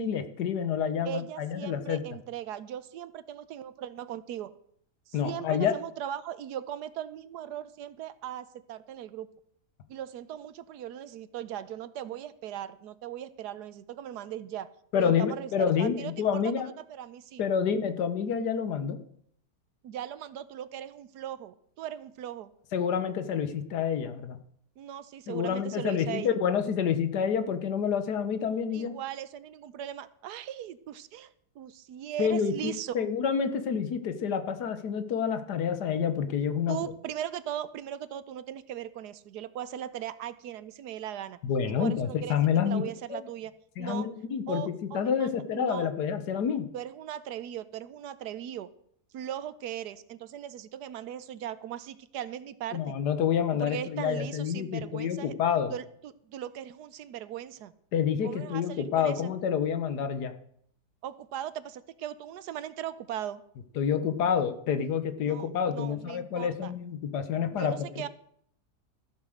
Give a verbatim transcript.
y le escribe, no la llama, ella, a ella se la acepta. Entrega. Yo siempre tengo este mismo problema contigo. No, siempre ella... hacemos trabajo y yo cometo el mismo error siempre a aceptarte en el grupo. Y lo siento mucho, pero yo lo necesito ya. Yo no te voy a esperar, no te voy a esperar, lo necesito que me lo mandes ya. Pero dime, pero dime, no tu amiga, nota, pero a mí sí. Pero dime, ¿tu amiga ya lo mandó? Ya lo mandó, tú lo que eres un flojo. Tú eres un flojo. Seguramente se lo hiciste a ella, ¿verdad? No, sí, seguramente, seguramente se, se lo, lo hiciste. Ella. Bueno, si se lo hiciste a ella, ¿por qué no me lo haces a mí también? Igual, eso no es ningún problema. Ay, tú, tú sí eres hiciste, liso. Seguramente se lo hiciste, se la pasas haciendo todas las tareas a ella porque ella es una... Tú, primero que todo, primero que todo, tú no tienes que ver con eso. Yo le puedo hacer la tarea a quien a mí se me dé la gana. Bueno, por eso entonces, no quiere decir que la voy a hacer la tuya. No, porque o, si estás desesperada, no, me la puedes hacer a mí. Tú eres un atrevido, tú eres un atrevido. Flojo que eres, entonces necesito que mandes eso ya. ¿Cómo así que calmes mi parte? No, no te voy a mandar porque eso. Porque eres tan liso, sinvergüenza. Tú, tú, tú lo que eres un sinvergüenza. Te dije que estoy ocupado, ¿cómo te lo voy a mandar ya? Ocupado, te pasaste que tú una semana entera ocupado. Estoy ocupado, te digo que estoy no, ocupado. Tú no, no sabes cuáles son mis ocupaciones para... Yo no sé qué...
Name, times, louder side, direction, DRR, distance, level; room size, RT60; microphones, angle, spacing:
voice 1, 0.0-2.0 5.1-5.7 14.9-16.7 17.4-19.0 22.7-24.4 25.3-28.9 32.2-36.8 41.4-42.8 43.1-43.2 43.8-46.7 52.7-55.7 57.9-60.3 63.8-67.7, left 7 dB, 75° left, 10 dB, 1.6 m, -28 dB
voice 2, 1.0-4.5 5.1-9.3 9.9-14.7 14.9-17.4 19.8-22.5 24.8-26.4 28.7-32.9 36.7-41.4 41.8-42.4 42.6-43.5 43.8-44.1 44.5-45.9 46.7-48.7 49.1-53.0 53.6-55.3 55.7-57.7 58.2-59.3 61.0-63.4 65.2-66.7 67.5-68.1, right 10 dB, 80° right, 15 dB, 1.3 m, -39 dB
13.5 x 7.3 x 6.4 m, 0.68 s
omnidirectional pair, 1.8 m